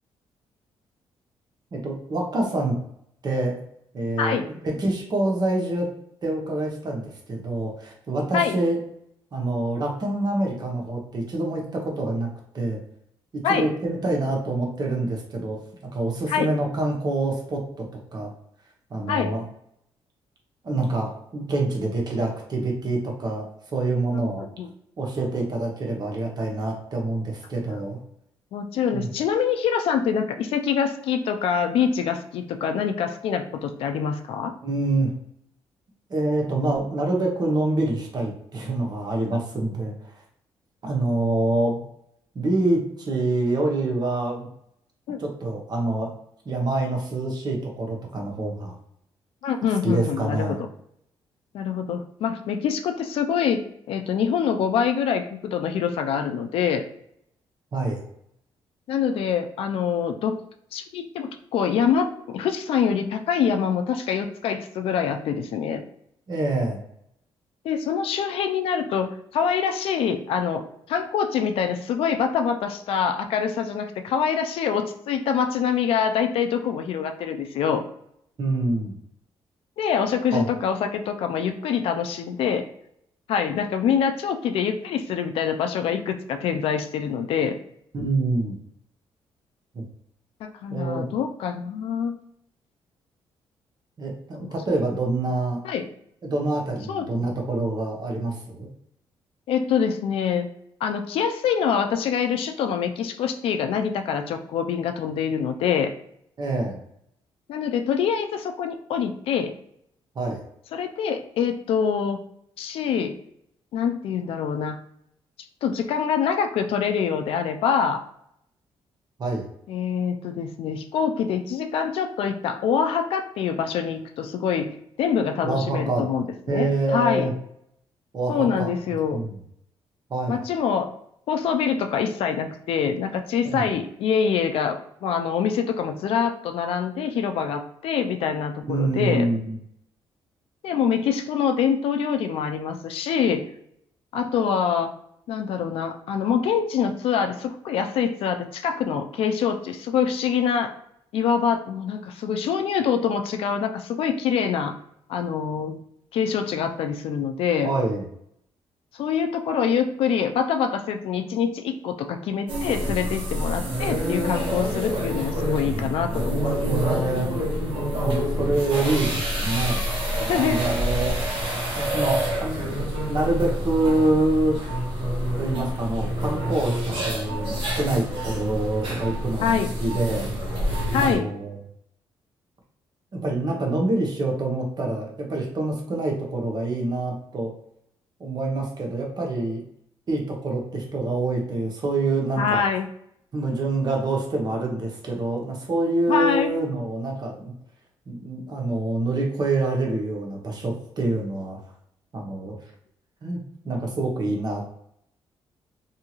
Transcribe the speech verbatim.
えっと、若さんって、えはい、ーメキシコ在住ってお伺いしたんですけど、私、はい、あの、ラテンアメリカの方って一度も行ったことがなくて、一度行っはい、てみたいなと思ってるんですけど、なんかおすすはい、めの観光スポットとか、あはい。の、なんか現地でできるアクティビティとか、そういうもうんのをうんうん。教えていただければありがたいなって思うんですけど、もちろんです。ちなみにヒロさんってなんか遺跡が好きとか、ビーチが好きとか、何か好きなことってありますか？うん、えーと、まあ、なるべくのんびりしたいっていうのがありますんで、あのービーチよりは、うん、ちょっと、あの、山あいの涼しいところとかの方がうん、うん、うん、好きですうん。かね。なるほど。なるほど。まあ、メキシコってすごい、えっと、日本のごばいぐらい国土の広さがあるので、はい。なので、あの、どっちに行っても結構山、富士山より高い山も確かよっつかいつつぐらいあってですね。ええ、で、その周辺になると、可愛らしい、あの、観光地みたいなすごいバタバタした明るさじゃなくて、可愛らしい落ち着いた街並みが大体どこも広がってるんですよ。うん。で、お食事とかおあ、酒とかもゆっくり楽しんで、はい、なんかみんな長期でゆっくりするみたいな場所がいくつか点在してるので、うん。だから、えどうかな。え、え、例えばどんな、はい、どのあたりにどんそうなところがあります？えっとですね、あの、来やすいのは私がいる首都のメキシコシティが成田から直行便が飛んでいるので、ええ、なので、とりあえずそこに降りて、はい。それで、えっと、し、なんて言うんだろうな。ちょっと時間が長く取れるようであれば、はい。えっとですね、飛行機でいちじかんちょっと行ったオアハカっていう場所に行くとすごい全部が楽しめると思うんですお墓。えね。はえ、い。おそうなんです墓。うよ。ん。は街も高層ビルとか一切なくて、なんか小い。えさえ、い家々が、まあ、あの、お店とかもずらっと並んで広場があって、みたいなとうころで、ん。で、もうメキシコの伝統料理もありますし、あとは、なんだろうな、あの、もう現地のツアーですごく安いツアーで近くの景勝地、すごい不思議な岩場、もうなんかすごい鍾乳洞とも違う、なんかすごい綺麗な、あの、景勝地があったりするのはい。で、そういうところをゆっくりバタバタせずにいちにちいっことか決めて連れて行ってもらってっていう観光をするっていうのもすごいいいかなと思います。それいいですね。えー、その、なるべく、と言いますか、あの、観光客少ないところとか行くのが好はい。きで、あはい。の、やっぱりなんかのんびりしようと思ったら、やっぱり人の少ないところがいいなと思いますけど、やっぱりいいところって人が多いという、そういうなんかはい。矛盾がどうしてもあるんですけど、まあそういはい。うのをなんか、んあの、乗り越えられるような場所っていうのは、あの、なんかすごくいいな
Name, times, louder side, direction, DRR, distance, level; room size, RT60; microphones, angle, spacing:
voice 1, 1.7-2.7 3.2-3.6 3.9-5.9 6.2-8.8 9.3-12.3 12.5-12.8 13.3-15.6 15.9-17.9 18.1-18.3 18.9-19.4 20.6-24.5 25.0-28.0 28.9-29.1 34.6-35.1 36.1-40.1 40.8-41.8 42.3-44.5 45.2-46.1 46.4-48.7 49.8-50.6 57.7-58.0 66.3-66.8 78.4-79.0 80.3-80.4 87.9-88.6 89.7-89.8 90.7-91.1 94.0-95.6 96.2-98.7 106.4-106.8 110.1-110.4 119.2-119.5 125.4-126.0 126.5-127.3 128.1-128.7 129.1-129.3 130.1-130.4 133.4-133.7 138.7-139.6 157.6-158.1 166.7-167.4 167.9-169.9 170.3-171.1 171.8-174.6 175.4-180.3 181.0-181.6 183.1-187.5 188.2-189.6 190.1-192.6 193.3-197.5 198.1-201.6 202.1-202.6 203.2-204.7, right 2 dB, 45° right, 1 dB, 0.9 m, -26 dB
voice 2, 4.2-4.5 8.3-8.6 13.4-13.7 16.3-16.5 19.1-19.3 24.1-24.7 28.5-34.6 45.1-45.2 49.4-50.6 51.5-56.8 58.9-60.4 60.7-65.8 67.6-77.8 79.8-82.7 83.3-87.6 90.4-92.2 94.4-94.5 95.6-95.9 96.9-97.3 99.5-100.5 100.8-105.9 107.5-109.6 110.7-112.2 112.6-113.2 113.7-114.8 115.6-118.0 119.7-127.3 128.3-129.2 130.3-130.9 131.3-139.3 140.6-143.5 144.1-145.0 145.3-150.7 151.1-154.7 155.1-155.8 156.1-157.7 158.9-166.6 170.3-170.7 171.1-171.2 179.4-179.7 180.9-181.3 192.4-192.9 196.1-196.6, left 7 dB, 75° left, 6 dB, 0.4 m, -25 dB
sound 1, 162.5-181.2, equal, 65° right, 1.3 m, -27 dB
2.7 x 2.4 x 2.9 m, 0.73 s
cardioid pair, 100°, 10 cm